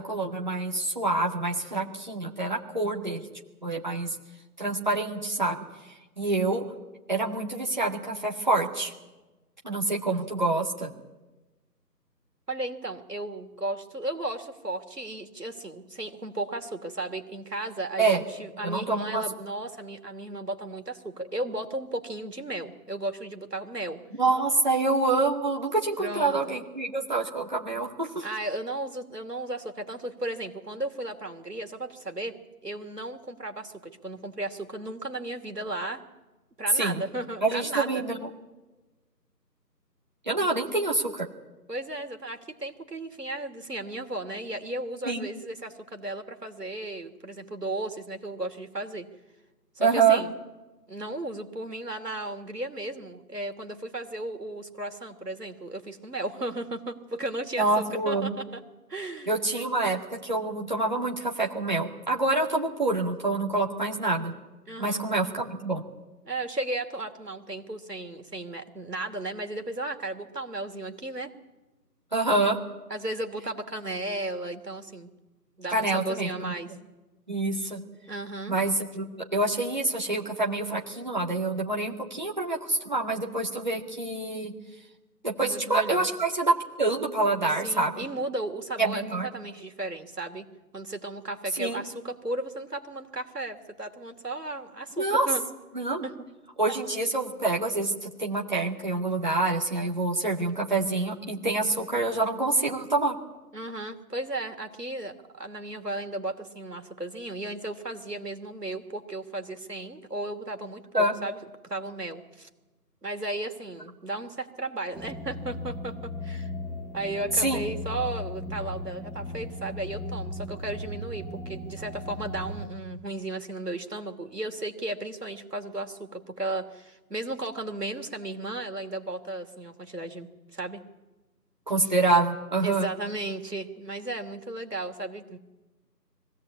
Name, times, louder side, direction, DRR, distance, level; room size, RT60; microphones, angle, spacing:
voice 1, 0.0-3.3 3.6-4.2 4.6-5.6 5.9-6.7 7.1-8.9 9.6-10.9 18.0-18.2 18.6-19.2 24.2-28.3 36.7-37.0 37.4-38.2 40.2-41.3 45.1-45.3 49.8-50.2 57.6-58.3 59.3-64.3 64.8-65.8 72.1-72.6 75.7-76.5 77.3-77.8 78.5-84.5 85.2-88.0 88.8-89.3 91.5-91.8 95.0-95.3 95.7-96.0 96.6-103.1 110.9-111.1 117.3-117.6 131.7-132.9, right 3 dB, 25° right, -2 dB, 2.1 m, -26 dB
voice 2, 12.5-24.0 26.0-26.4 28.2-32.4 32.6-36.0 36.6-37.9 41.7-49.1 49.8-50.3 50.9-58.6 58.9-59.3 64.7-65.0 66.2-71.3 72.9-75.1 75.6-76.7 78.1-78.6 85.4-86.1 87.6-90.5 90.7-95.4 96.0-96.1 103.5-111.3 111.7-112.5 113.0-116.5 116.9-130.3 130.5-130.8 131.8-131.9 132.6-135.4, right 2 dB, 70° right, 5 dB, 2.9 m, -35 dB
sound 1, 114.9-122.7, left 1 dB, ahead, 0.8 m, -37 dB
24.5 x 17.0 x 8.5 m, 1.1 s
figure-of-eight pair, 170°, 50 cm